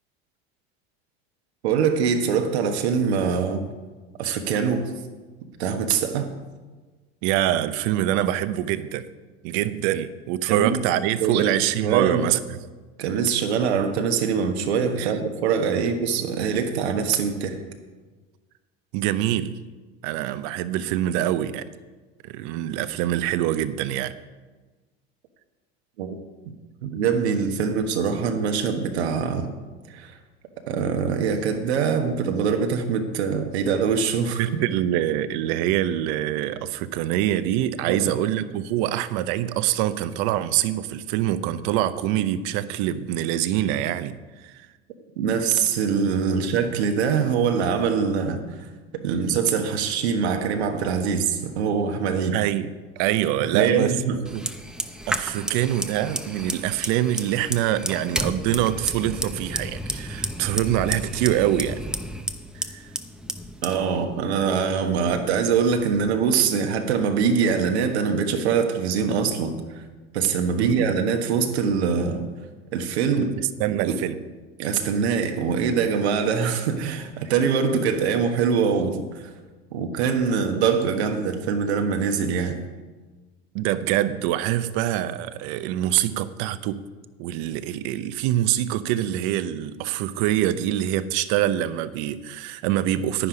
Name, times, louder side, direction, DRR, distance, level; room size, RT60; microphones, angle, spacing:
voice 1, 1.6-3.6 4.2-4.9 5.6-6.3 10.5-10.8 11.2-12.3 13.0-17.6 26.0-26.2 26.8-29.5 29.9-30.2 30.7-34.4 37.8-38.2 45.2-48.7 48.9-52.4 53.4-54.2 63.6-69.8 70.1-72.3 72.7-73.3 73.7-74.0 74.6-79.3 79.7-82.6, right 6 dB, 90° right, 5 dB, 1.3 m, -23 dB
voice 2, 7.2-9.1 9.4-12.4 15.0-15.1 18.9-19.6 20.0-21.7 22.2-24.1 34.4-44.2 44.4-44.7 46.3-46.4 52.3-54.0 54.3-54.5 55.1-61.8 62.5-62.8 70.6-70.9 73.2-74.2 83.5-86.8 87.2-93.3, right 12 dB, 70° right, 13 dB, 0.8 m, -25 dB
Fire, 54.2-66.1, right 1 dB, ahead, 0.8 m, -33 dB
9.9 x 9.8 x 5.1 m, 1.3 s
supercardioid pair, 90°, 32 cm